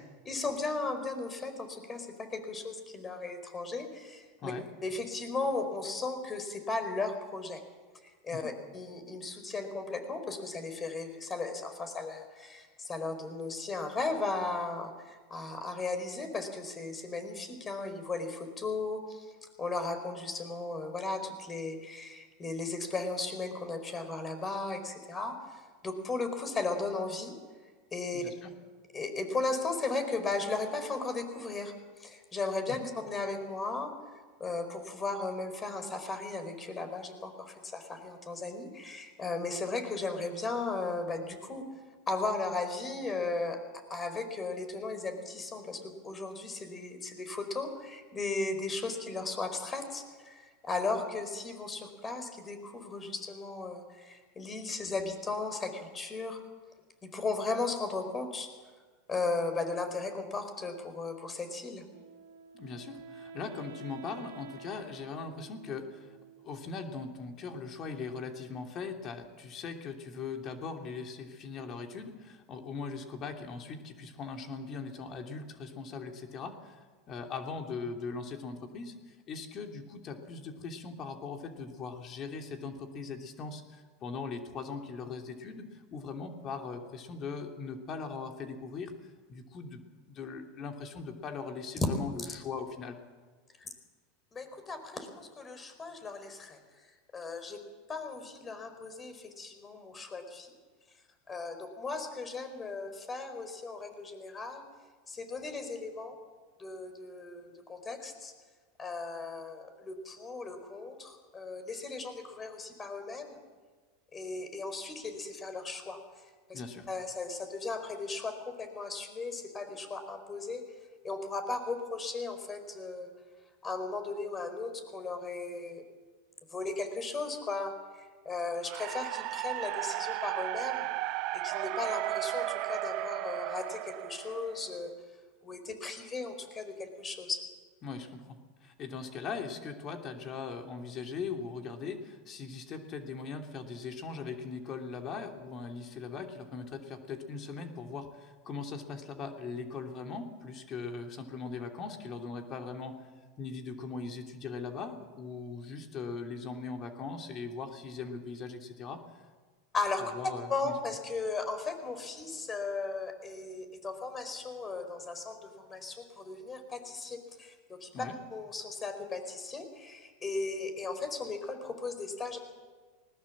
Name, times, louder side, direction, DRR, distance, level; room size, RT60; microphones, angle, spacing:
voice 1, 0.2-4.5 4.8-7.6 8.0-19.3 19.6-27.4 27.9-28.2 28.9-31.7 32.0-32.8 33.1-33.9 34.4-41.6 42.1-56.4 57.0-58.5 59.1-61.8 93.6-93.7 94.3-96.6 97.1-97.6 97.9-100.5 101.3-104.6 105.1-106.2 106.6-108.3 108.8-113.4 114.1-116.0 116.5-116.6 116.9-120.6 121.0-123.1 123.6-125.8 126.5-130.9 131.4-134.9 135.4-137.4 159.7-160.0 160.5-167.9 168.3-172.4, left 3 dB, 25° left, 8 dB, 4.6 m, -36 dB
voice 2, 28.1-28.5 32.7-32.9 62.5-66.2 66.4-88.9 89.3-93.0 116.5-116.9 137.8-153.1 153.4-159.2 160.0-160.8 167.9-168.2, left 5 dB, 40° left, 4 dB, 2.9 m, -40 dB
Wind instrument woodwind instrument, 61.9-67.0, right 5 dB, 80° right, 1.5 m, -50 dB
sound 1, 128.7-134.8, right 16 dB, 55° right, 0.7 m, -35 dB
19.5 x 19.5 x 7.5 m, 1.4 s
hypercardioid pair, 105°, 0 cm